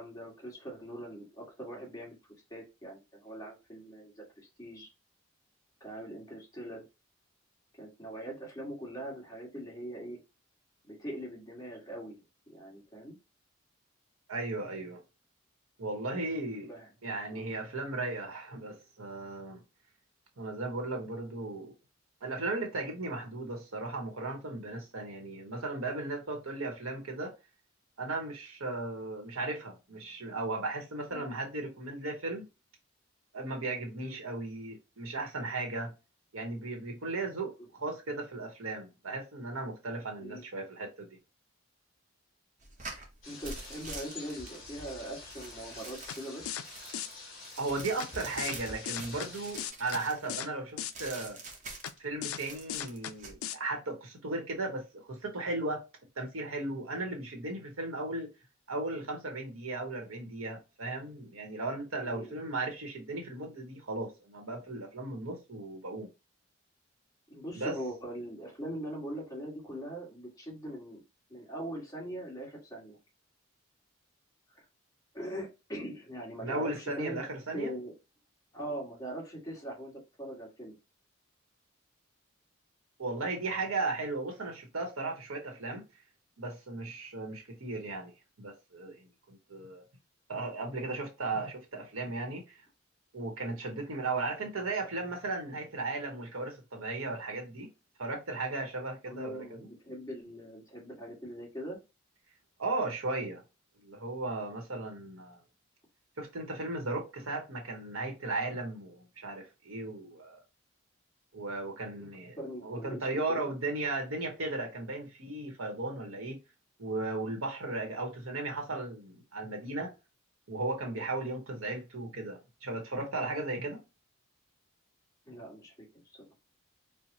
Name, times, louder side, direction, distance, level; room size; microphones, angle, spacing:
voice 1, 0.0-2.2 2.5-4.9 5.8-6.9 7.8-10.2 10.8-12.2 12.5-13.1 16.7-16.9 17.3-17.4 31.1-31.3 34.0-34.2 40.2-40.4 43.2-46.5 62.0-62.5 67.3-71.0 71.3-73.0 75.1-77.2 77.5-77.9 78.5-80.7 99.1-101.8 112.4-113.5 125.3-126.3, right 1 dB, 15° left, 1.6 m, -42 dB
voice 2, 14.3-15.0 15.8-16.7 17.0-19.6 20.4-21.7 22.2-27.3 28.0-32.5 33.3-35.9 36.3-41.2 47.6-51.4 52.0-55.8 56.2-58.3 58.7-66.1 67.5-67.8 76.4-77.7 83.0-85.8 86.4-88.1 88.4-89.8 90.3-92.6 93.1-97.7 98.0-99.7 102.6-103.4 103.8-105.4 106.2-110.4 111.3-112.4 112.6-116.4 116.8-119.9 120.5-123.8, right 2 dB, 90° right, 1.1 m, -36 dB
sound 1, 42.6-50.4 50.9-52.0 52.3-53.4, right 3 dB, 35° right, 0.8 m, -46 dB
sound 2, 43.2-49.7, left 3 dB, 40° left, 2.3 m, -47 dB
sound 3, 46.1-46.2 46.5-46.6 46.9-47.1 48.0-48.1 48.4-48.6 48.9-49.3 49.6-50.0 50.3-50.5 50.8-50.9 51.8-51.9 52.2-52.4 52.7-53.1 53.4-53.6, left 10 dB, 90° left, 0.4 m, -36 dB
4.5 x 2.1 x 2.8 m
head